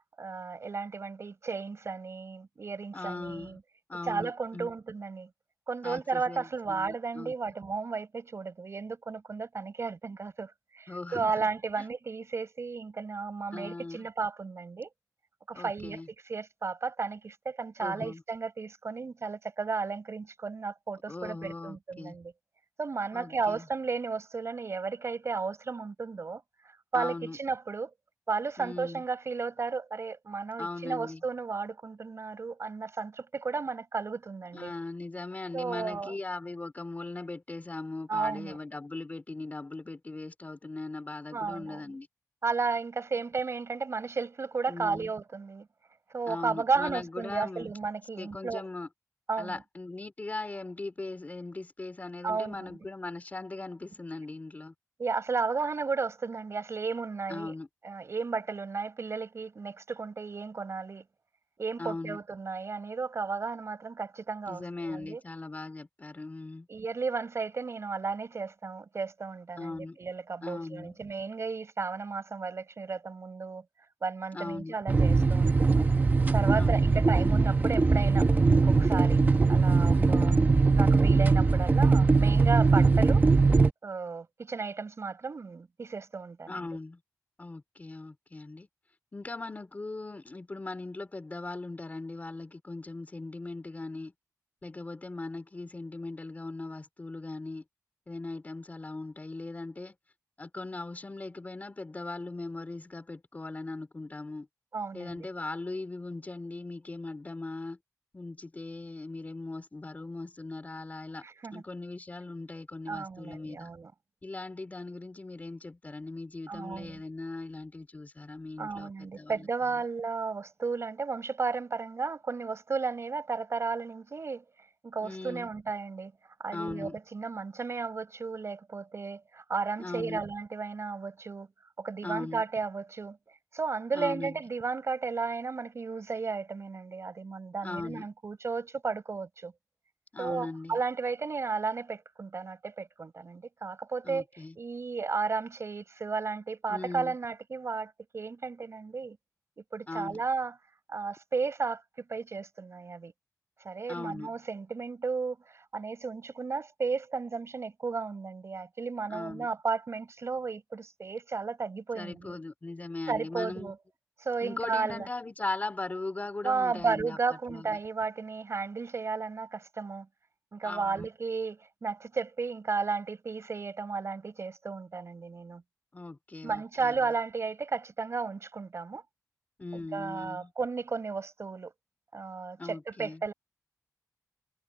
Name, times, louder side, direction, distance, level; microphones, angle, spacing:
voice 1, 0.2-3.6 4.0-5.3 5.7-14.9 15.5-16.0 16.3-22.3 22.8-27.9 28.3-34.7 35.5-36.1 38.1-38.6 41.3-41.9 42.4-45.7 46.1-48.6 49.3-49.6 52.2-52.7 55.0-57.5 57.8-61.0 61.6-65.2 66.7-73.6 74.0-75.9 76.3-78.3 78.5-79.2 79.5-80.3 80.7-83.2 83.8-86.6 104.7-105.3 111.2-111.6 112.9-113.9 116.5-117.0 118.6-124.4 124.8-131.5 131.8-133.2 133.5-139.5 140.2-144.2 144.6-149.2 149.7-150.5 150.9-153.1 153.6-162.4 163.1-163.8 164.2-165.1 166.4-170.1 170.5-175.6 176.4-179.0 179.9-181.7 182.1-183.3, right 4 dB, 45° right, 5.1 m, -34 dB
voice 2, 2.9-3.6 3.9-4.7 5.8-7.3 10.9-11.5 11.8-11.9 13.5-14.1 15.5-16.1 17.8-18.2 21.1-22.2 23.1-23.7 26.9-27.4 28.6-29.0 30.6-31.2 34.5-42.1 44.7-45.1 46.3-47.7 48.2-48.9 49.4-54.7 57.3-57.7 61.8-62.2 64.5-66.7 69.6-70.0 70.4-71.0 74.3-74.8 76.5-77.1 79.9-80.5 86.5-87.0 87.4-88.7 89.1-94.1 94.6-97.6 98.1-100.0 100.4-104.5 104.9-107.8 108.1-111.2 111.5-113.7 114.2-119.9 125.0-125.5 126.5-127.0 129.8-130.3 132.0-132.4 133.9-134.4 137.6-138.1 140.1-140.8 144.0-144.6 146.7-147.2 149.9-150.2 153.9-154.3 159.1-159.5 161.9-163.7 164.4-167.8 170.6-171.1 175.9-177.1 179.6-180.5 182.6-183.2, left 2 dB, 25° left, 3.8 m, -39 dB
sound 1, 74.9-83.7, right 4 dB, 30° right, 0.9 m, -21 dB
wide cardioid pair, 165°, 6 cm